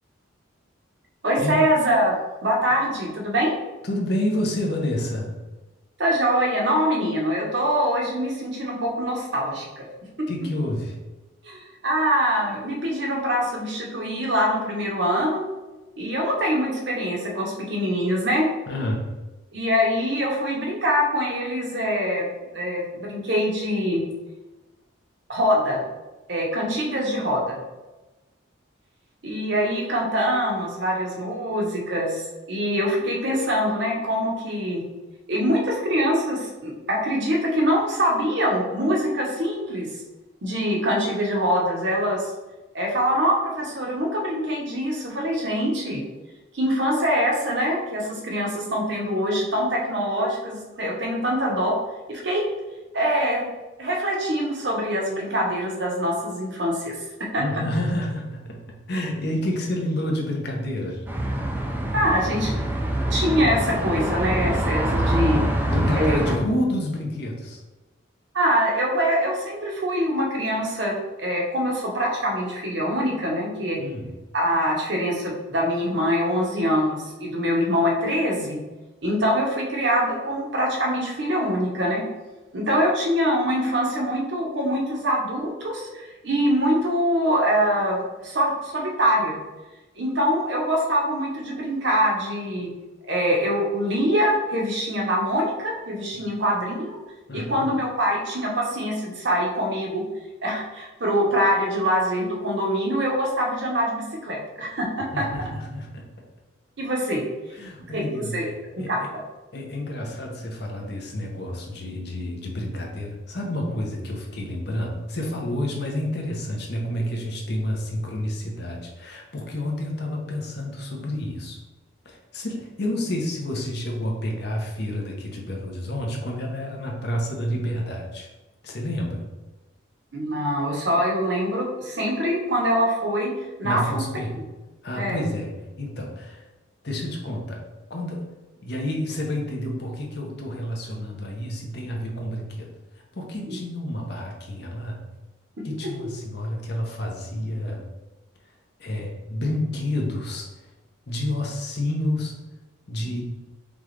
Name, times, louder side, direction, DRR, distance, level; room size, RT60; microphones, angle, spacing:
voice 1, 1.2-2.1 2.4-3.5 6.0-9.8 10.2-10.3 11.4-15.4 16.0-18.5 19.5-24.0 25.3-25.8 26.3-27.6 29.2-34.8 35.3-39.9 40.4-42.3 42.7-46.0 46.5-51.8 52.1-52.5 52.9-53.5 53.8-56.9 57.3-57.6 61.9-62.5 63.1-65.4 65.9-66.2 68.3-70.9 71.2-73.8 74.3-78.6 79.0-82.0 82.5-89.4 90.0-92.7 93.1-97.0 97.3-100.0 100.4-105.3 106.8-107.2 107.9-108.5 108.9-109.2 130.1-133.3 133.6-134.0 134.9-135.3 143.4-143.6, equal, 60° right, -1 dB, 1.0 m, -24 dB
voice 2, 3.8-5.3 10.3-10.9 18.7-19.0 57.4-58.6 58.9-61.0 65.7-67.6 73.8-74.1 96.1-96.3 97.3-97.7 105.1-106.0 107.5-108.9 109.5-121.6 122.1-128.3 128.6-129.2 133.6-134.4 134.8-135.5 135.8-136.4 136.8-137.6 137.9-138.2 138.6-142.7 143.1-145.0 145.6-147.8 148.8-150.5 151.1-152.3 152.9-153.2, left 1 dB, 55° left, 0 dB, 0.8 m, -29 dB
sound 1, 61.1-66.4, right 1 dB, 10° right, 0.4 m, -25 dB
5.3 x 2.5 x 3.2 m, 1.1 s
head